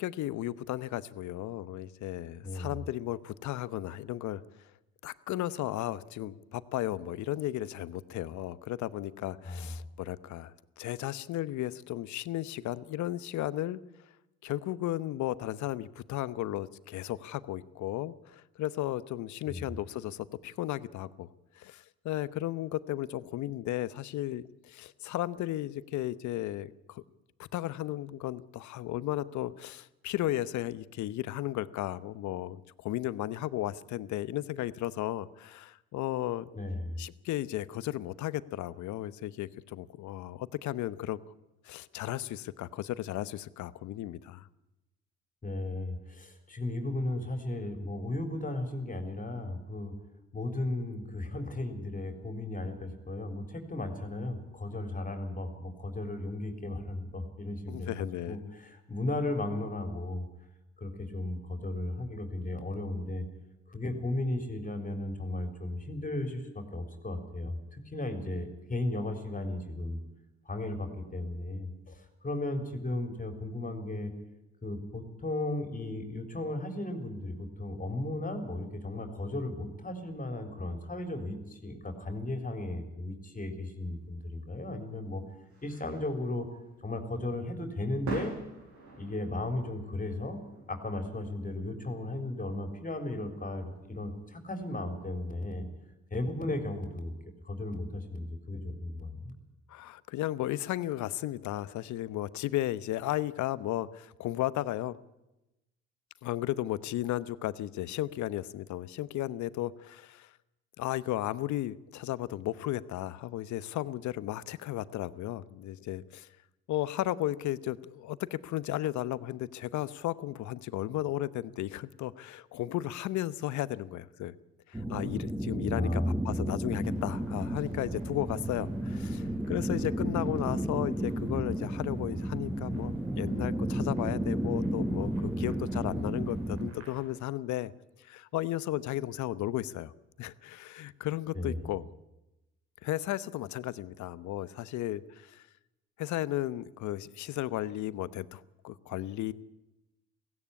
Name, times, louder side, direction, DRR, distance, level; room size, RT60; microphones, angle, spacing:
voice 1, 0.0-4.4 5.0-13.8 14.4-21.3 21.6-27.0 27.5-36.5 37.0-41.2 41.6-44.5 57.7-58.5 99.7-105.0 106.2-110.3 110.8-116.3 116.7-124.3 124.7-137.7 138.0-139.9 140.2-141.8 142.8-145.5 146.0-149.3, left 14 dB, 60° left, 17 dB, 0.9 m, -34 dB
voice 2, 2.4-2.8 9.4-9.8 19.5-19.6 36.5-37.0 45.4-49.9 50.3-60.2 60.8-63.2 63.7-70.0 70.5-74.1 74.6-85.2 85.6-86.5 86.8-88.4 89.0-90.4 90.7-95.6 96.1-97.1 97.4-99.3 125.7-126.1 141.3-141.7, left 2 dB, 25° left, 6 dB, 3.9 m, -35 dB
sound 1, 84.1-95.5, right 4 dB, 60° right, 5.8 m, -46 dB
sound 2, 124.7-136.7, right 1 dB, 5° right, 1.2 m, -33 dB
sound 3, 126.8-137.0, right 2 dB, 90° right, 5.4 m, -51 dB
17.0 x 16.0 x 9.8 m, 0.95 s
hypercardioid pair, 60°, 32 cm